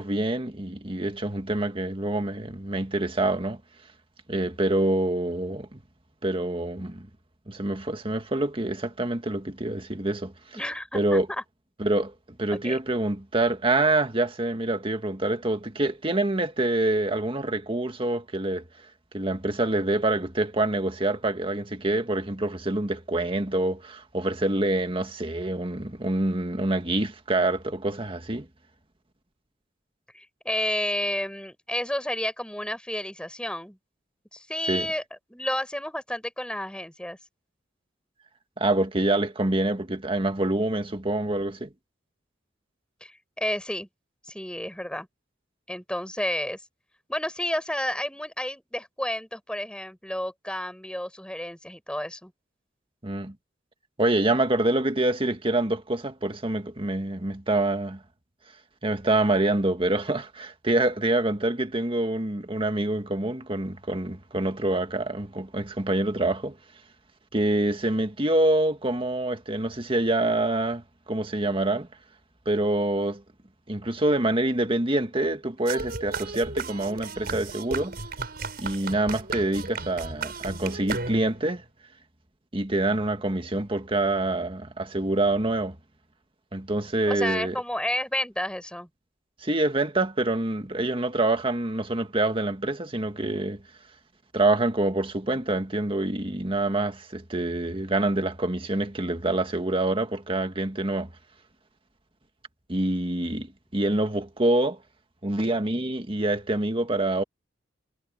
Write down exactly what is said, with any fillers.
bien y, y de hecho es un tema que luego me, me ha interesado, ¿no? Eh, pero, pero se me fue, se me fue lo que, exactamente lo que te iba a decir de eso. Pero, pero, pero te iba a Ok. preguntar, ah, ya sé, mira, te iba a preguntar esto, ¿qué, tienen este algunos recursos que le, que la empresa les dé para que ustedes puedan negociar para que alguien se quede? Por ejemplo, ofrecerle un descuento, ofrecerle, no sé, un, un- una gift card o cosas así. Em, eso sería como una fidelización. Sí, Sí. lo hacemos bastante con las agencias. Ah, porque ya les conviene, porque hay más volumen, supongo, algo así. Eh, sí, sí, es verdad. Entonces, bueno, sí, o sea, hay muy, hay descuentos, por ejemplo, cambios, sugerencias y todo eso. Mm. Oye, ya me acordé lo que te iba a decir, es que eran dos cosas, por eso me, me, me estaba, ya me estaba mareando, pero te iba, te iba a contar que tengo un, un amigo en común con, con, con otro acá, un co- ex compañero de trabajo, que se metió como, este, no sé si allá, cómo se llamarán, pero incluso de manera independiente tú puedes, este, asociarte como a una empresa de seguros y nada más te dedicas a, a conseguir clientes y te dan una comisión por cada asegurado nuevo. O sea, es Entonces, como, es ventas eso. sí, es ventas, pero n- ellos no trabajan, no son empleados de la empresa, sino que trabajan como por su cuenta, entiendo, y nada más este, ganan de las comisiones que les da la aseguradora por cada cliente nuevo. Y, y él nos buscó un día a mí y a este amigo para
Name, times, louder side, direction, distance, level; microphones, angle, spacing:
voice 1, 0.0-3.6 4.3-5.8 6.2-7.1 7.5-10.6 10.9-11.3 11.8-12.1 12.4-18.6 19.1-28.5 34.7-34.9 38.6-41.7 53.0-53.3 54.0-58.0 58.8-66.6 67.3-70.8 71.1-71.9 72.5-73.2 73.7-78.0 78.6-81.6 82.5-85.8 86.5-87.5 89.4-93.6 94.3-101.1 102.7-103.5 103.7-104.8 105.2-107.2, right 2 dB, 30° right, 1.9 m, -26 dB
voice 2, 10.5-11.4 12.5-12.8 30.1-33.8 34.3-35.0 35.3-37.2 43.0-43.9 44.3-45.1 45.7-46.6 47.1-52.3 87.1-88.9, left 1 dB, 5° left, 5.0 m, -31 dB
sound 1, 75.7-81.5, right 4 dB, 55° right, 6.0 m, -34 dB
head